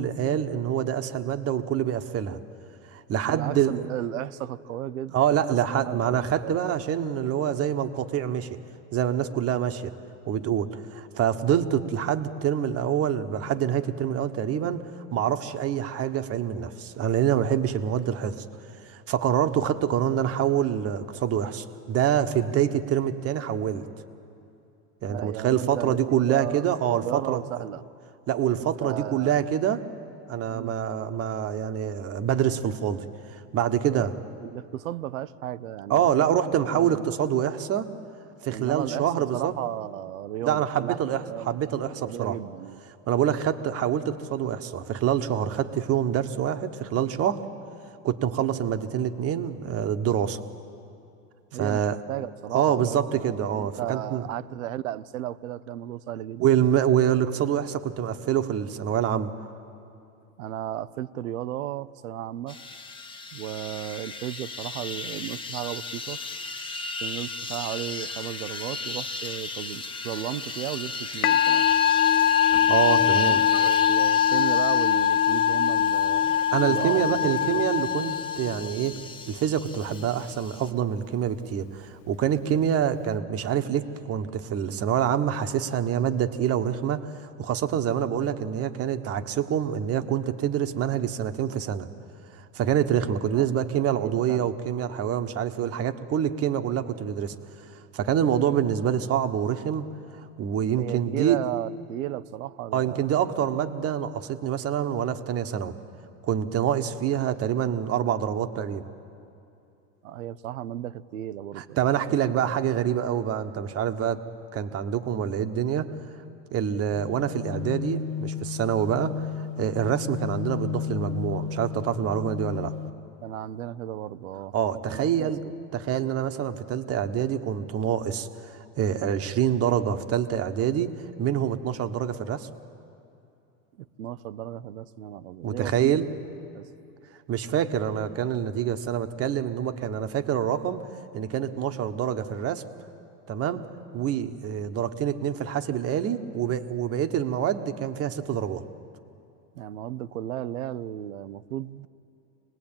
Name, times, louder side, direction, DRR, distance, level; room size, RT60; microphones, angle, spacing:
voice 1, 0.0-2.4 2.9-3.8 5.1-8.5 8.9-9.9 10.3-18.4 18.9-23.8 25.0-27.4 28.3-29.8 30.3-33.0 33.5-34.1 35.9-37.9 38.4-39.5 40.5-42.4 43.1-47.4 48.0-50.4 51.5-52.0 52.5-54.2 56.4-59.3 72.7-73.4 76.5-79.0 79.3-87.0 87.4-91.9 92.5-97.3 97.9-99.9 100.4-101.4 102.7-105.7 106.2-108.9 111.5-114.2 114.5-115.9 116.5-119.1 119.6-122.7 124.5-125.4 125.7-130.9 131.2-132.5 135.4-136.1 137.3-140.8 141.1-142.6 143.3-143.6 143.9-148.6, right 9 dB, 35° right, 8 dB, 1.3 m, -26 dB
voice 2, 3.3-6.6 25.1-27.8 28.5-29.4 30.5-30.7 33.9-34.1 34.4-36.1 36.7-37.1 38.5-42.8 51.5-56.7 60.4-62.6 63.3-66.2 67.0-71.7 73.0-77.6 93.3-93.5 94.0-94.5 100.8-103.5 110.0-111.8 112.4-112.5 123.2-124.5 124.9-125.6 133.8-136.0 136.5-136.7 149.5-151.9, right 12 dB, 90° right, 14 dB, 0.8 m, -35 dB
sound 1, 62.5-80.7, left 2 dB, 15° left, 1.0 m, -37 dB
Musical instrument, 71.2-78.9, left 9 dB, 80° left, 0.8 m, -22 dB
sound 2, 116.9-122.9, left 8 dB, 45° left, 1.3 m, -33 dB
25.5 x 19.5 x 8.9 m, 2.7 s
supercardioid pair, 125°, 39 cm